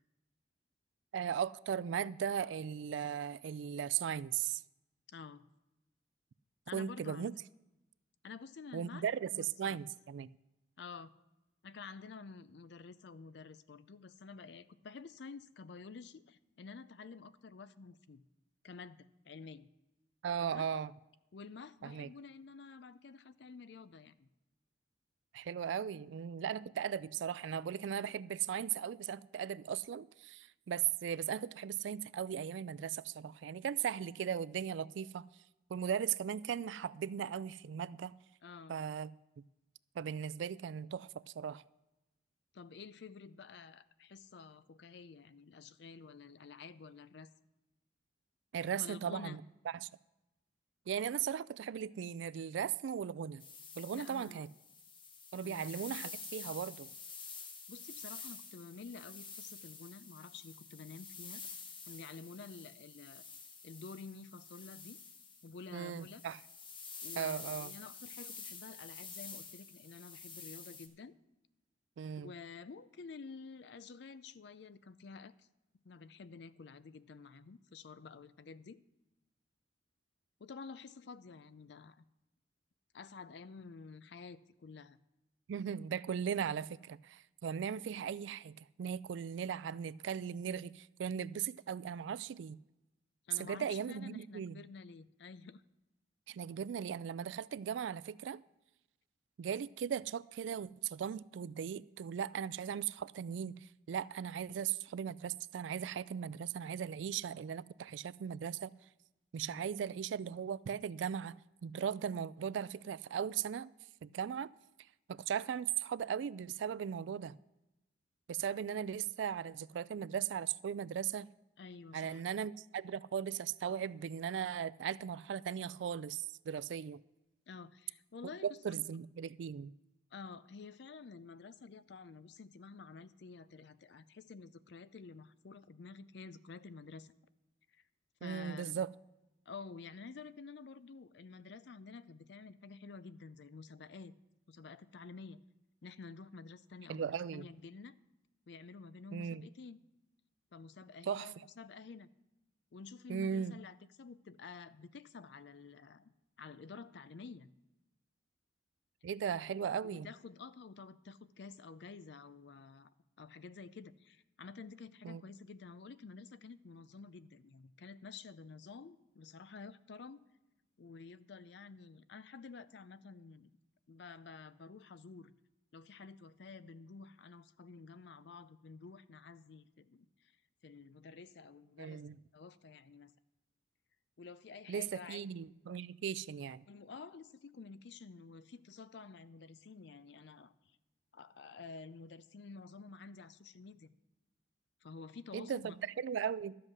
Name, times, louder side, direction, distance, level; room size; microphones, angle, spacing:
voice 1, 1.1-4.6 6.7-7.3 8.7-10.3 20.2-20.9 21.8-22.1 25.3-35.3 35.7-38.2 38.7-39.1 40.0-41.6 48.5-49.4 49.8-49.9 50.9-53.4 53.8-54.5 55.3-56.9 65.7-66.4 67.2-67.7 72.0-72.3 85.5-92.6 93.4-94.6 96.3-98.4 99.4-108.7 109.3-113.7 114.0-114.5 115.1-117.4 118.3-121.3 121.9-127.0 128.4-129.7 138.2-138.9 146.9-147.5 149.1-149.4 151.0-151.3 153.1-153.6 159.0-160.1 165.0-165.2 181.8-182.2 184.7-186.6 195.3-196.5, right 8 dB, 80° right, 0.3 m, -38 dB
voice 2, 5.1-5.4 6.7-7.3 8.2-9.0 9.3-9.8 10.8-11.1 11.6-18.2 18.6-19.7 20.4-20.9 21.3-24.3 38.4-38.8 42.5-47.3 48.8-49.4 53.9-54.5 55.4-55.7 57.7-61.4 61.9-63.2 63.6-65.0 65.4-66.2 67.0-71.1 72.2-75.5 75.8-78.8 80.4-82.0 82.9-85.0 93.3-95.6 109.5-109.6 121.6-122.2 127.5-128.8 130.1-137.1 137.7-137.8 138.2-138.8 139.5-144.1 144.5-145.4 145.8-148.0 148.5-149.8 150.5-152.1 152.7-157.5 159.8-162.9 163.2-170.2 170.8-173.5 173.9-175.3 175.7-180.3 180.6-182.0 182.3-183.1 184.2-185.3 186.7-190.5 191.1-193.9 194.8-195.8, left 4 dB, 65° left, 0.5 m, -51 dB
sound 1, 53.4-70.9, left 5 dB, 25° left, 0.9 m, -49 dB
12.5 x 7.7 x 6.0 m
head